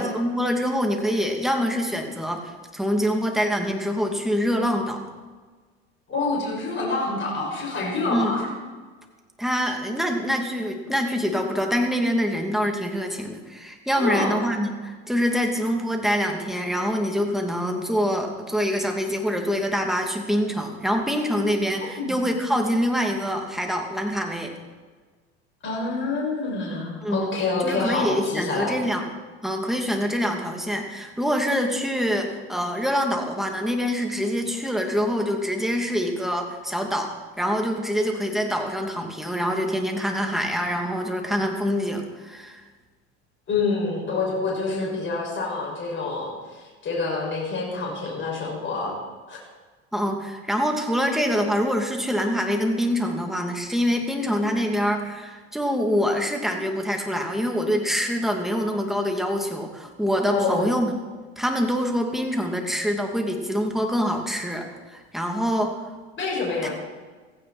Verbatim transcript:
吉隆坡了之后，你可以要么是选择从吉隆坡待两天之后去热浪岛。哦，就热浪岛是很热嗯，吗？它那那具那具体倒不知道，但是那边的人倒是挺热情的。要不然的话哦，呢，就是在吉隆坡待两天，然后你就可能坐坐一个小飞机或者坐一个大巴去槟城，然后槟城那边又会靠近另外一个海岛兰卡威。嗯嗯，，OK 就是 OK，好，我可以选记下来了。择这两，嗯、可以选择这两条线。如果是去呃热浪岛的话呢，那边是直接去了之后就直接是一个小岛，然后就直接就可以在岛上躺平，然后就天天看看海呀、然后就是看看风景。嗯，我我就是比较向往这种这个每天躺平的生活。嗯，然后除了这个的话，如果是去兰卡威跟槟城的话呢，是因为槟城它那边儿，就我是感觉不太出来啊，因为我对吃的没有那么高的要求。我的朋友们哦，他们都说槟城的吃的会比吉隆坡更好吃，然后为什么呀？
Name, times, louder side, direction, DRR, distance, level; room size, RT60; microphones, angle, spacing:
voice 1, 0.0-5.0 8.1-8.3 9.4-24.5 27.0-27.3 27.6-29.1 29.4-37.1 37.4-42.6 44.8-45.0 49.9-60.9 61.4-65.9 66.6-66.7, equal, ahead, 2 dB, 2.7 m, -25 dB
voice 2, 6.1-8.5 13.9-14.4 21.8-22.2 25.6-28.8 43.5-49.0 49.3-49.4 60.3-60.7 66.2-66.7, left 3 dB, 35° left, -2 dB, 6.2 m, -27 dB
16.5 x 15.5 x 4.4 m, 1.4 s
hypercardioid pair, 85°, 33 cm